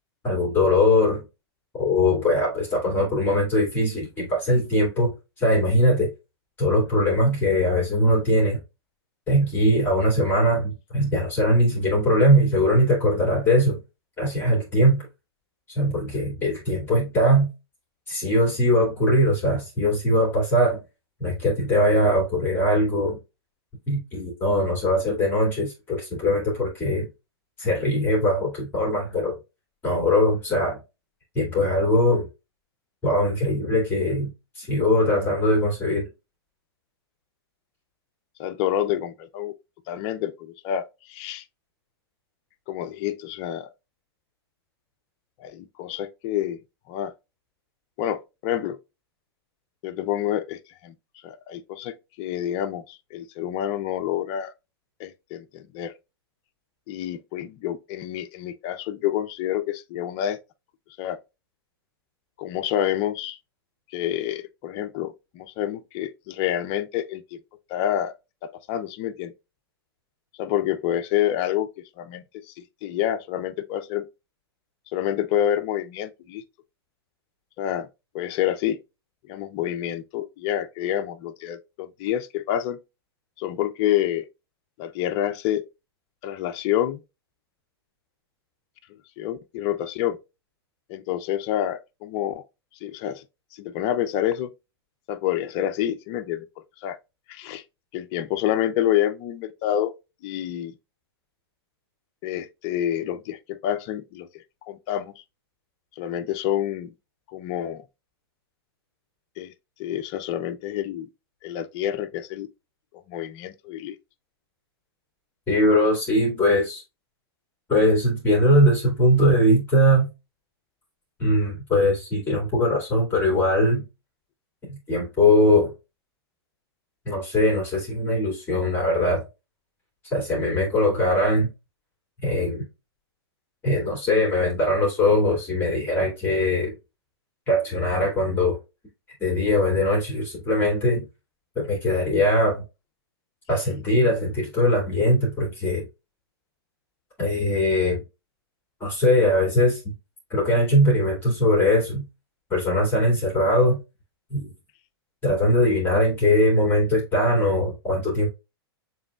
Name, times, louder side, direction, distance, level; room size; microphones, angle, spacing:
voice 1, 0.2-1.2 1.8-5.1 5.4-6.1 6.6-8.6 9.3-13.8 14.2-15.0 15.8-17.5 18.1-20.8 21.2-23.2 23.9-27.1 27.6-29.3 29.8-30.8 31.3-32.3 33.0-34.3 34.6-36.1 115.5-116.8 117.7-120.1 121.2-123.8 124.7-125.7 127.0-129.2 130.1-131.5 132.2-132.6 133.6-136.7 137.5-138.6 139.2-141.0 141.6-142.6 143.5-145.8 147.2-148.0 148.8-149.9 150.3-152.0 152.5-153.8 154.3-154.5 155.2-158.3, left 1 dB, 15° left, 2.4 m, -21 dB
voice 2, 38.4-39.5 39.9-41.4 42.7-43.7 45.4-46.6 46.9-47.1 48.0-48.8 49.8-50.9 51.2-54.5 55.0-55.9 56.9-60.4 61.0-61.2 62.4-63.4 63.9-67.4 67.7-68.1 68.7-69.3 70.4-71.7 72.0-72.5 72.8-74.0 74.9-76.4 77.6-77.9 78.1-78.8 79.3-82.8 83.4-84.3 84.8-85.6 86.2-87.0 89.2-90.2 90.9-92.4 92.8-93.2 93.5-94.5 95.1-96.5 96.8-97.0 97.3-97.6 97.9-99.9 100.2-100.7 102.2-104.3 104.7-105.1 106.0-106.9 107.3-107.8 109.4-109.5 109.8-111.1 111.4-112.5 113.1-114.0, left 11 dB, 40° left, 0.6 m, -28 dB
7.0 x 3.1 x 2.4 m
hypercardioid pair, 125°, 13 cm